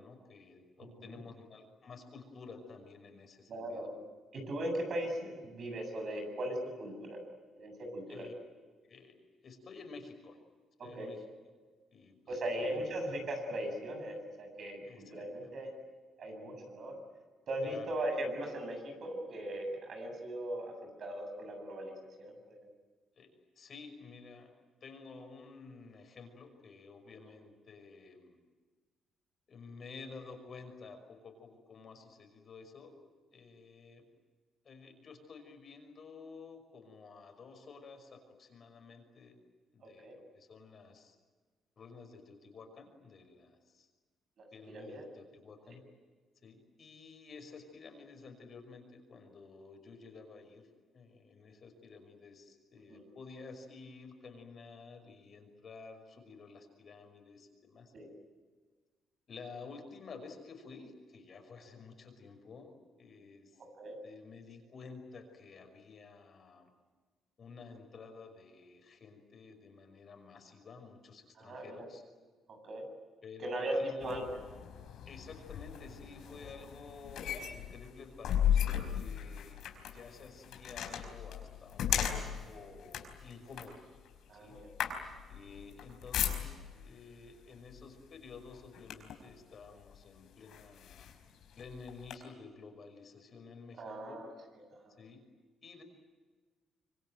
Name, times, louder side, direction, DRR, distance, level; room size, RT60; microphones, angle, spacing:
voice 1, 0.0-3.9 8.1-8.3 8.9-10.4 10.8-11.2 11.9-12.8 14.8-15.7 17.6-18.0 23.2-24.5 24.8-28.4 29.5-33.0 33.3-34.0 34.6-39.4 39.7-41.2 41.8-43.9 44.5-45.8 46.4-57.9 59.3-63.6 64.0-66.7 67.4-72.0 73.2-74.3 75.1-79.7 79.9-83.8 84.3-84.6 85.3-91.1 91.6-94.2 95.0-95.2 95.6-95.8, left 4 dB, 45° left, 5 dB, 5.7 m, -51 dB
voice 2, 3.5-3.9 4.3-7.2 7.6-8.3 11.0-11.1 12.3-15.7 16.2-17.0 17.5-20.7 21.0-22.6 39.8-40.1 44.4-45.0 52.9-53.0 57.9-58.1 63.8-63.9 71.4-71.9 72.6-72.8 73.4-74.2 84.3-84.7 93.8-94.3, right 1 dB, 50° right, 4 dB, 7.8 m, -38 dB
sound 1, 74.0-86.8 87.7-87.9 88.3-89.3 89.9-90.0 90.5-92.1, left 9 dB, 75° left, 4.9 m, -36 dB
25.5 x 24.5 x 9.2 m, 1.4 s
cardioid pair, 120°, 0 cm